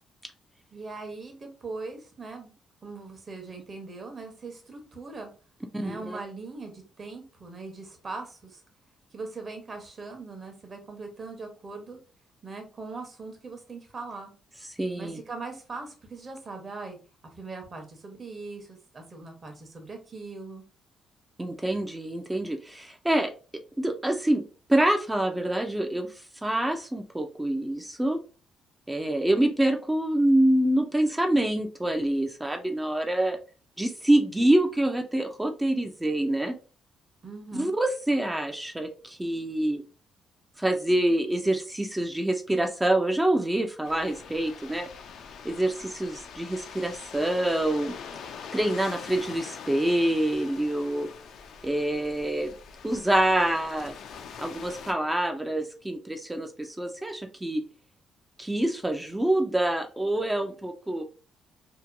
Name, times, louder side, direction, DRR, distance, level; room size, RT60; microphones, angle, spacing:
voice 1, 0.7-2.5 2.8-5.3 5.7-8.6 9.1-12.0 12.4-14.3 15.0-17.0 17.3-20.6 37.2-37.7, right 3 dB, 40° right, 4 dB, 0.9 m, -40 dB
voice 2, 5.7-6.2 14.8-15.2 21.4-23.3 23.8-24.4 24.7-26.1 26.4-28.2 28.9-33.4 33.8-36.5 37.5-39.8 40.6-44.9 45.4-47.9 48.5-51.1 51.6-52.5 52.8-53.9 54.4-57.6 58.4-61.0, right 1 dB, 10° right, 4 dB, 0.4 m, -26 dB
sound 1, 43.8-54.9, left 6 dB, 70° left, 0.4 m, -44 dB
2.8 x 2.2 x 2.5 m, 0.36 s
cardioid pair, 90°, 0 cm